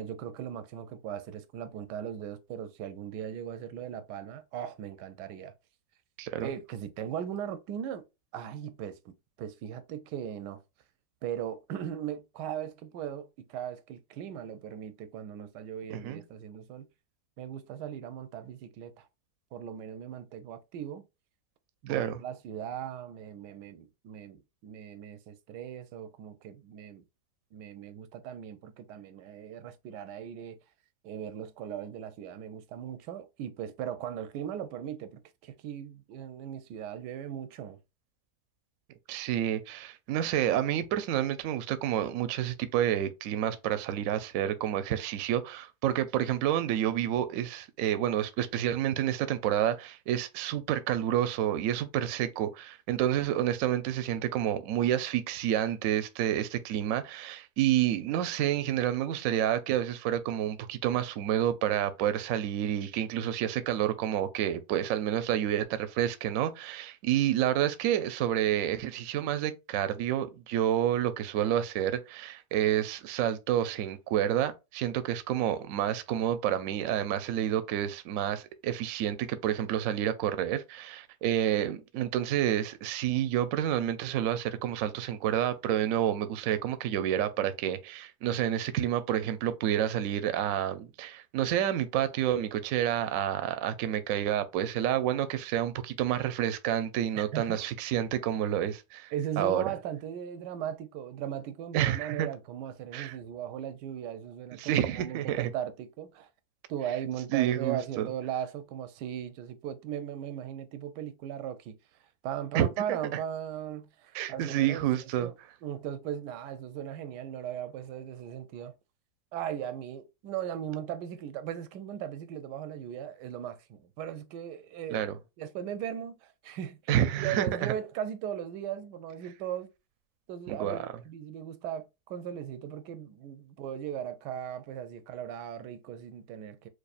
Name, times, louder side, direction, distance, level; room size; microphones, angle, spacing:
voice 1, 0.0-5.5 6.4-8.0 8.3-10.6 11.2-16.9 17.4-19.1 19.5-21.0 21.8-27.0 27.5-30.6 31.0-37.8 97.1-97.6 99.1-106.3 106.7-111.8 112.2-115.3 115.6-118.8 119.3-125.1 125.4-126.8 127.2-129.7 130.3-136.7, right 10 dB, 85° right, 1.2 m, -38 dB
voice 2, 15.9-16.2 21.9-22.2 39.1-99.6 101.7-102.3 102.9-103.2 104.6-105.5 107.3-108.1 112.5-112.7 114.1-115.3 124.9-125.2 126.9-127.7 130.5-130.8, right 11 dB, 70° right, 0.8 m, -29 dB
4.8 x 2.5 x 2.4 m
omnidirectional pair, 1.8 m